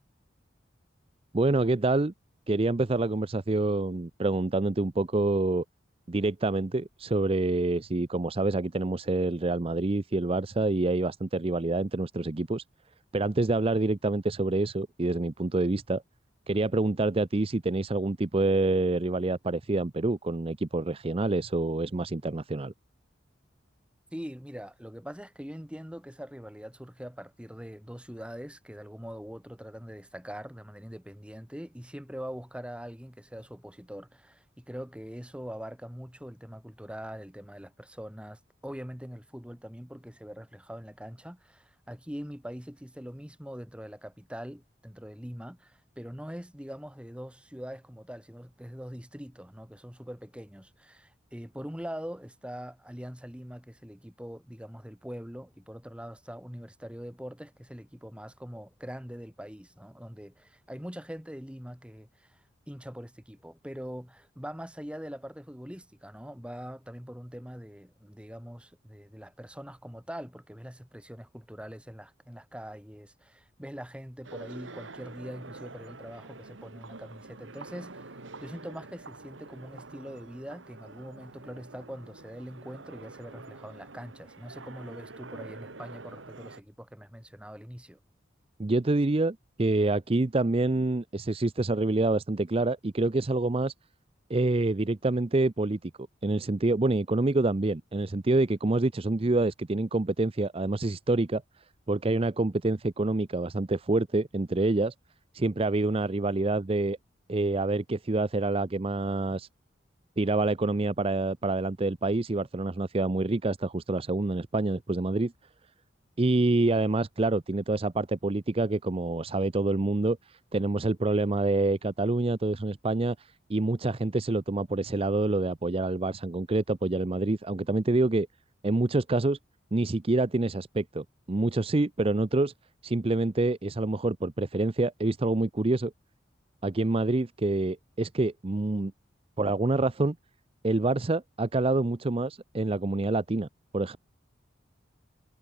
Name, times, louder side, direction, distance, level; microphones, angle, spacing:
voice 1, 1.3-2.1 2.5-5.6 6.1-12.6 13.1-16.0 16.5-22.7 88.6-93.7 94.3-95.9 96.2-101.4 101.9-104.9 105.3-107.0 107.3-109.5 110.2-115.3 116.2-128.3 128.6-129.4 129.7-132.5 132.8-135.9 136.6-138.9 139.4-140.2 140.6-143.5 143.7-144.0, right 2 dB, 30° right, 0.6 m, -27 dB
voice 2, 24.1-88.0, equal, 5° right, 3.4 m, -43 dB
sound 1, 74.2-86.6, right 3 dB, 85° right, 1.9 m, -46 dB
head